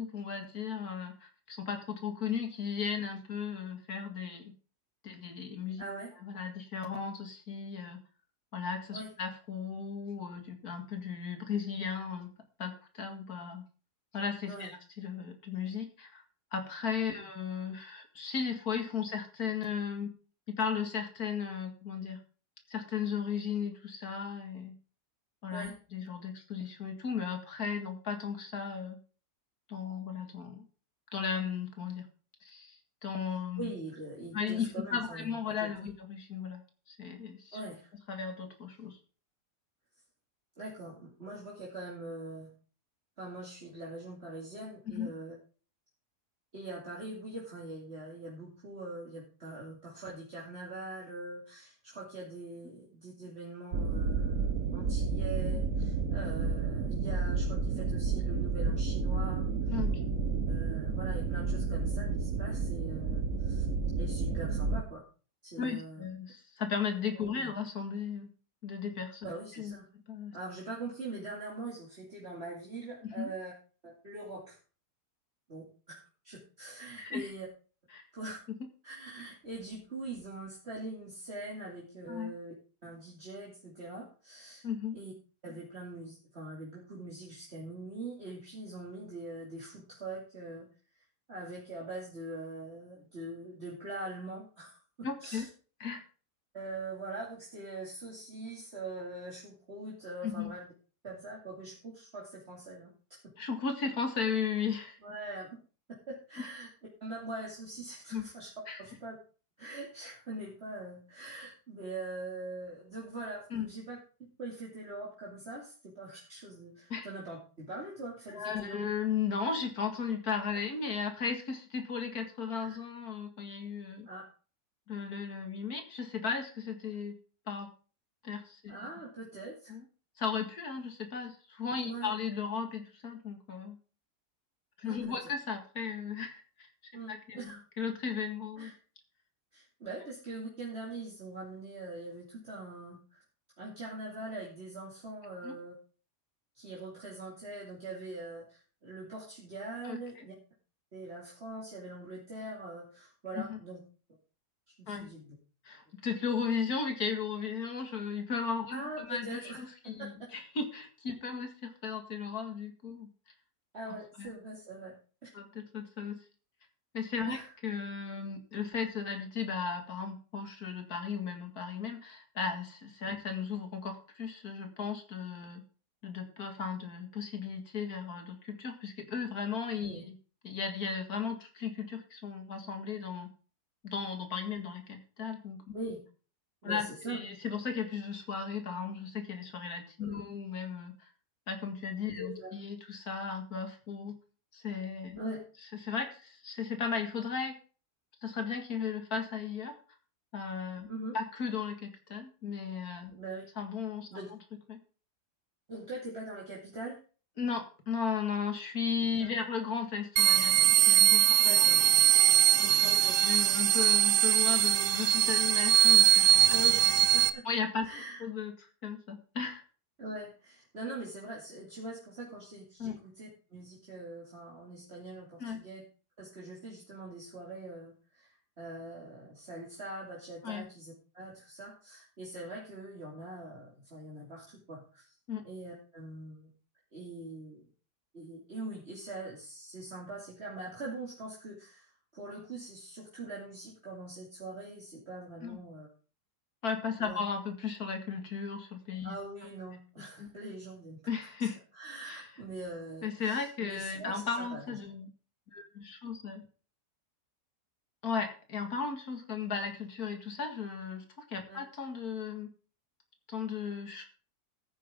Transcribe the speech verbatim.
On va dire, heu, qui sont pas trop, trop connus, qui viennent un peu, heu, faire des des des des musiques, Ah ouais? voilà, différentes aussi, heu, voilà, que ça soit de Oui. l'afro, heu, du un peu du brésilien, ba batuta ou ba voilà, c'est c'est Oui. un style, heu, de musique. Après, Mmh. heu, si des fois ils font certaines, heu, ils parlent de certaines, heu, comment dire? Certaines origines et tout ça et voilà, Ouais. des genres d'expositions et tout, mais après non, pas tant que ça, heu, dans voilà, dans dans la, mmh, comment dire? Dans, mmh, Oui, ils ils ouais, ils posent font quand pas même, enfin, vraiment, voilà, le peut-être oui, l'origine, voilà, c'est c'est Ouais. à travers d'autres choses. D'accord. M moi, je vois qu'il y a quand même, heu, enfin, moi, je suis de la région parisienne Mmh et mh. heu et à Paris, oui, enfin, il y a il y a il y a beaucoup, heu, il y a pa heu, parfois des carnavals, heu, je crois qu'il y a des des événements, heu, antillais, heu, il y a je crois qu'ils fêtent aussi le nouvel an chinois. OK. Heu, voilà, il y a plein de choses comme ça qui se passent et heu et c'est hyper sympa, quoi. C'est, Oui, heu heu, ça permet de découvrir, de rassembler, heu, de des personnes, Bah oui, c'est ça. c'est pas c'est Alors j'ai pas compris, mais dernièrement, ils ont fêté dans ma ville, Mmh mh. heu, l'Europe. Bon, je et heu, pour Mmh mh. et du coup, ils ont installé une scène avec, Ouais. heu, un DJ et cetera Mmh mh. et il y avait plein de mus enfin, il y avait beaucoup de musique jusqu'à minuit et puis ils ont mis des, heu, des food trucks, heu, avec à base de, heu, de de plats allemands. OK. Heu, voilà, donc c'était, heu, saucisses, heu, choucroute, heu, Mmh enfin mh. bref, des trucs comme ça. Quoique choucroute, je crois que c'est français, non? Choucroute, c'est français, oui, oui, oui. Ouais. Et même moi, la saucisse et tout, Mmh. enfin, j'en mange pas, je connais pas, heu, mais heu, donc voilà, donc Mmh. j'ai pas compris pourquoi ils fêtaient l'Europe comme ça, c'était pas quelque chose de tu en as pas entendu parler toi, qu'il fallait fêter l'Europe? Heu, non, j'ai pas entendu parler, mais après, est-ce que c'était pour les quatre-vingts ans, heu, quand il y a eu, heu, Ah. le le le huit mai? Je sais pas, est-ce que c'était par vers ces Ah, peut-être. mmh, ça aurait pu, hein, je sais pas. Souvent, ils Ouais. parlaient de l'Europe et tout ça, donc heu je Ah, je vois peut-être. que ça. Après, heu, je sais pas Mmh. quel quel autre événement. Bah ouais, parce que le week-end dernier, ils ont ramené, heu, il y avait tout un un carnaval avec des enfants, Mmh. heu, qui représentaient donc il y avait, heu, le Portugal, OK. il y avait la France, il y avait l'Angleterre, heu, Mmh voilà, mh. donc bon, je me suis Ouais. dit: «Bon». Peut-être l'Eurovision, vu qu'il y a eu l'Eurovision, je il peut y avoir vraiment Ah, pas mal de peut-être. choses qui qui peuvent aussi représenter l'Europe, du coup. Ah ouais, c'est vrai, c'est vrai. Ça doit peut-être être ça aussi. Mais c'est vrai que, hem, le fait d'habiter, bah, par exemple proche de Paris ou même à Paris même, bah, c'est c'est vrai que ça nous ouvre encore plus, je pense, de de po enfin, de possibilités vers, heu, d'autres cultures puisqu'eux vraiment Oui. ils il y a il y a vraiment toutes les cultures qui sont rassemblées dans dans dans Paris même, dans la capitale, donc heu, Oui, bah, voilà, c'est ça. c'est c'est pour ça qu'il y a plus de soirées, par exemple, je sais qu'il y a des soirées latino Mmh. ou même, heu, bah, comme tu as dit, les C'est ça. antillais, tout ça, un peu afro. C'est Ouais. c'est c'est vrai que c'est c'est pas mal. Il faudrait ça serait bien qu'ils le fassent ailleurs, heu, Mmh mh. pas que dans la capitale, mais heu, Bah oui. c'est un bon c'est un Donc bon truc, ouais. donc toi, tu es pas dans la capitale? Non, non, non, je suis vers le Grand Est, on va dire, donc c'est un peu plus D'accord. un OK. peu un peu un peu loin de de toute animation, donc c'est pour ça Oui. que moi, il y a pas trop de trucs comme ça. Ouais. Non, non, mais c'est vrai, c'est tu vois, c'est pour ça quand je t'ai Mmh. j'écoutais de musique, heu, enfin, en espagnol, en Ouais. portugais, parce que je fais justement des soirées, heu heu, salsa, bachata, Ouais. kizomba, tout ça et c'est vrai qu'il y en a, heu, enfin, il y en a partout, quoi Mmh. et hem et et et oui et ça c'est sympa, c'est clair, mais après bon, je pense que pour le coup, c'est surtout la musique pendant cette soirée, c'est pas Mmh. vraiment, heu Ouais, pas tu vois? savoir un peu plus sur la culture, sur le pays, Ah tout ça, oui, non, c'est mmh. les gens viennent pas pour ça, mais Mais heu, c'est vrai mais que, sinon, bah, en c'est parlant de sympa ça, de déjà. de choses, heu ouais et en parlant de choses comme, bah, la culture et tout ça, je je trouve qu'il y a pas Mmh. tant de tant de ch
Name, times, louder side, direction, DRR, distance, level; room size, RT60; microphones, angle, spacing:
voice 1, 0.0-4.5 5.0-5.8 6.2-8.0 8.5-12.3 12.6-13.6 14.1-16.2 16.5-20.1 20.5-22.2 22.7-24.7 25.4-29.0 29.7-30.7 31.1-32.1 32.4-33.7 34.3-36.6 36.9-37.6 38.1-39.0 44.9-45.1 59.7-60.0 65.6-68.3 68.6-69.7 70.1-70.4 73.0-73.3 77.0-77.3 77.9-78.0 78.5-78.7 82.1-82.3 84.6-85.0 95.0-95.5 95.8-96.0 100.2-100.5 103.4-105.0 108.1-108.3 108.7-108.8 113.5-113.7 116.9-117.1 118.3-124.1 124.9-127.2 127.5-127.7 128.2-128.7 129.7-129.8 130.2-133.8 134.8-136.7 137.1-137.4 137.8-138.7 145.4-145.6 149.8-150.3 153.3-153.6 154.9-155.1 155.7-163.1 163.9-164.3 165.3-166.2 166.9-175.6 176.0-180.1 180.4-183.3 183.8-185.6 186.6-191.1 191.5-194.2 194.5-195.2 195.8-197.6 198.2-199.7 200.3-200.9 201.1-203.1 203.6-204.1 204.7-204.8 207.4-210.5 210.9-211.7 212.6-212.9 213.2-216.4 217.5-217.9 218.2-218.5 218.8-219.6 222.8-223.0 225.4-225.6 230.4-230.6 235.3-235.4 245.4-245.6 246.6-249.2 250.2-250.3 251.1-251.6 252.0-252.3 253.0-255.1 255.5-256.4 258.0-262.5 263.3-264.0, left 6 dB, 65° left, 6 dB, 2.4 m, -36 dB
voice 2, 5.8-6.1 8.9-9.1 14.5-14.7 17.1-17.3 25.5-25.8 33.6-35.9 37.5-37.9 40.6-42.5 43.2-45.3 46.5-59.7 60.5-63.7 64.0-65.0 65.4-66.0 67.1-67.5 69.2-69.9 70.3-73.5 73.8-74.6 75.5-77.5 78.1-78.4 78.8-82.5 82.8-84.7 84.9-85.1 85.4-90.7 91.3-95.5 96.5-100.7 101.0-103.3 105.0-105.6 106.1-106.7 107.0-108.5 108.8-109.2 109.6-114.0 114.4-118.7 122.6-122.8 124.1-124.3 128.7-129.8 131.8-132.1 134.8-135.3 136.9-137.6 138.6-138.7 139.5-143.2 143.6-145.7 146.5-150.3 150.9-153.8 154.8-155.3 158.7-159.6 160.0-160.1 163.7-165.0 165.2-165.3 167.3-167.5 179.8-180.0 185.7-186.0 186.6-187.2 190.0-190.2 192.2-192.5 195.1-195.4 200.9-201.2 203.1-203.5 204.1-204.3 205.7-207.0 209.2-209.3 211.4-211.8 212.8-213.2 216.5-217.4 217.8-218.2 220.0-225.8 226.2-235.1 235.4-236.5 236.9-237.7 238.1-245.9 247.0-247.2 249.0-251.0 251.4-251.5 251.7-254.8 261.5-261.6, right 2 dB, 40° right, -4 dB, 2.9 m, -43 dB
sound 1, 53.7-64.8, right 4 dB, 60° right, 1.4 m, -31 dB
sound 2, 210.2-217.3, right 12 dB, 85° right, 1.4 m, -22 dB
14.5 x 9.4 x 3.7 m, 0.37 s
omnidirectional pair, 1.7 m